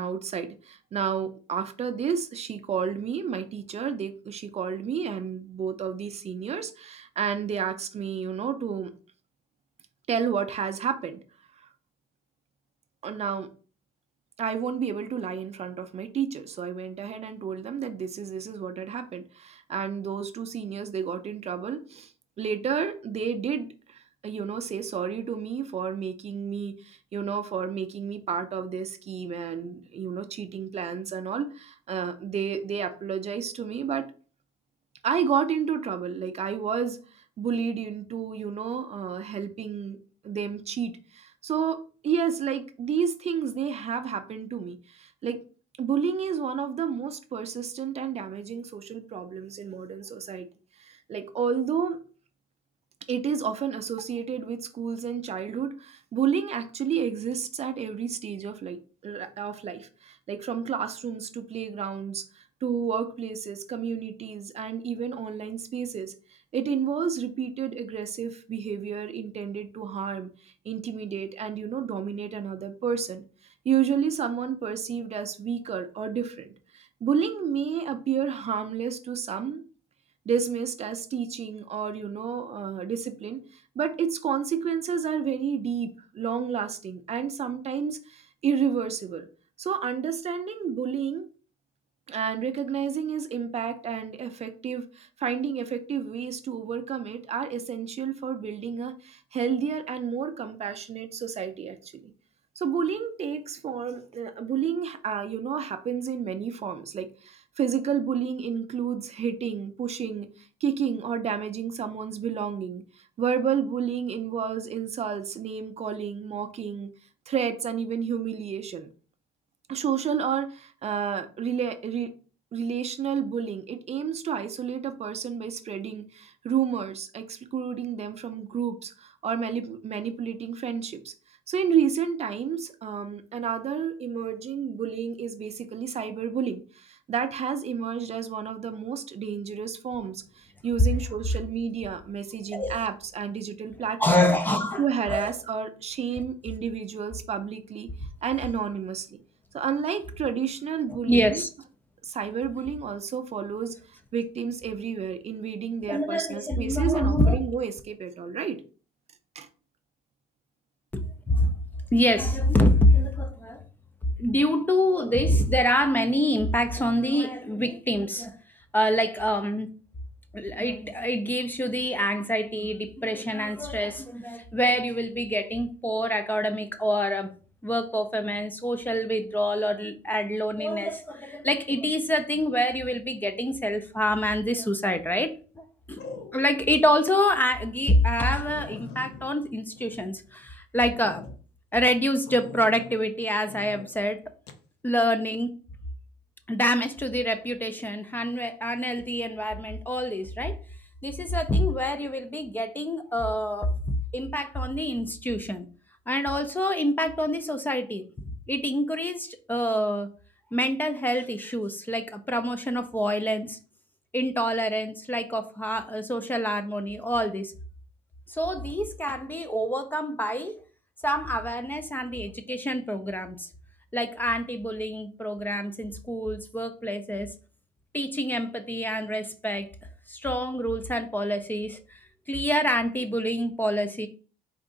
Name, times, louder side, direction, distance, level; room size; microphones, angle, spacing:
voice 1, 0.0-8.9 10.1-11.2 13.0-13.5 14.4-22.1 22.4-34.1 35.0-40.0 40.2-45.4 45.8-50.5 50.8-52.0 53.1-66.1 66.5-73.2 73.6-79.6 80.3-89.3 89.6-91.3 92.1-102.1 102.6-116.9 117.3-118.9 119.7-122.1 122.5-131.1 131.5-144.3 144.8-147.9 148.2-149.2 149.5-151.4 152.0-158.6 159.3-159.5, right 7 dB, 40° right, 0.5 m, -31 dB
voice 2, 144.0-144.8 145.1-145.3 151.1-151.5 155.9-157.4 160.9-161.5 161.9-163.6 164.2-168.4 168.7-169.7 170.3-177.3 177.6-186.0 186.3-191.2 191.7-194.2 194.8-195.5 196.5-200.6 201.0-205.7 206.1-208.0 208.5-210.1 210.5-213.6 214.1-217.5 218.3-220.6 221.0-223.5 223.9-227.3 227.9-229.7 230.1-232.0 232.3-234.1, equal, 10° left, 0.5 m, -26 dB
sound 1, 184.4-184.8 186.0-186.7 187.2-187.3 187.8-187.9 188.1-188.2 188.5-190.5 190.9-191.4 192.3-193.1 193.5-193.9 194.5-194.7, left 5 dB, 85° left, 0.7 m, -43 dB
4.5 x 2.6 x 3.8 m
cardioid pair, 110°, 17 cm